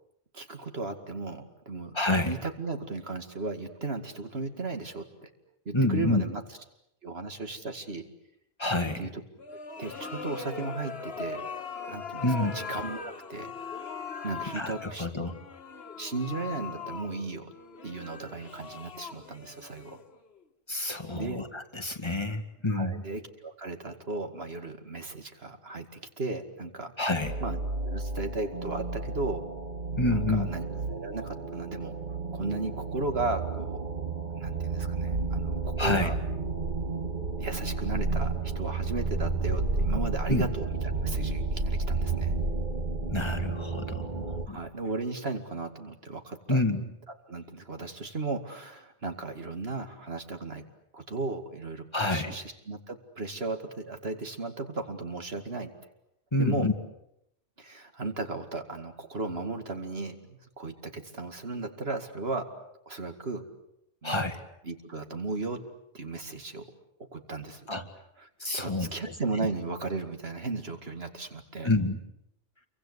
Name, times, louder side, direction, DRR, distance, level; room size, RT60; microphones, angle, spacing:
voice 1, 0.3-2.0 2.2-5.3 5.7-6.4 7.0-8.0 9.0-9.2 9.8-11.4 11.9-13.5 14.2-15.3 16.0-17.5 17.8-20.0 21.1-21.5 22.7-26.9 27.4-29.4 30.1-32.0 32.3-36.2 37.4-42.3 44.5-46.6 47.2-50.6 50.9-55.7 56.4-56.7 57.6-62.5 62.9-63.4 64.0-64.3 64.6-65.6 65.9-66.6 67.1-67.7 68.2-71.7, right 3 dB, 75° right, 6 dB, 2.6 m, -35 dB
voice 2, 1.9-2.3 5.7-6.2 8.6-9.1 12.2-12.5 14.5-15.4 20.7-23.0 27.0-27.3 30.0-30.5 35.8-36.1 40.3-40.5 43.1-44.6 46.5-46.9 51.9-52.4 56.3-56.7 64.0-64.4 67.7-67.8 68.4-68.9 71.6-72.0, left 2 dB, 25° left, 4 dB, 2.0 m, -28 dB
sound 1, 9.4-20.4, left 5 dB, 70° left, 1.7 m, -40 dB
sound 2, 27.1-44.5, right 3 dB, 50° right, 1.7 m, -31 dB
28.5 x 24.0 x 8.2 m, 0.80 s
omnidirectional pair, 1.1 m